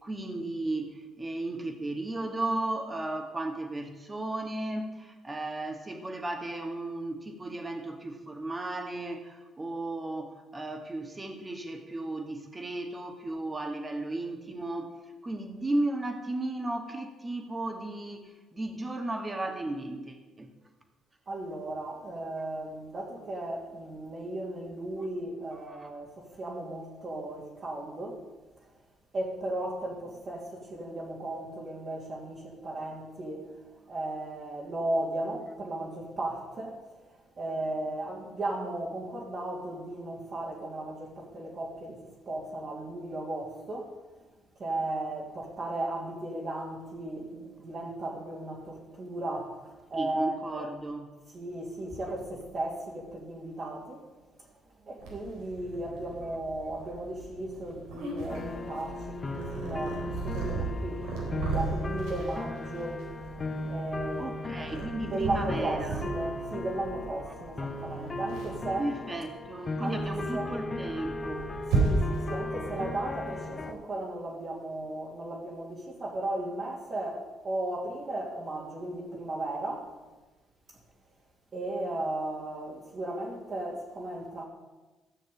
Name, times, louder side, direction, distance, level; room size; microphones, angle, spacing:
voice 1, 0.0-14.9 15.2-20.5 25.7-25.9 49.9-51.1 64.2-66.0 68.8-71.5, right 2 dB, 20° right, 2.2 m, -35 dB
voice 2, 21.3-28.2 29.1-43.9 44.6-50.7 51.3-54.1 54.9-61.1 61.3-63.1 63.6-68.9 69.8-70.5 71.8-79.9 81.5-84.4, right 1 dB, 45° right, 2.9 m, -36 dB
Purr, 55.0-73.7, right 3 dB, 90° right, 3.7 m, -36 dB
sound 1, 58.3-73.7, left 2 dB, 30° left, 1.2 m, -36 dB
14.0 x 6.5 x 8.6 m
cardioid pair, 85°, 0 cm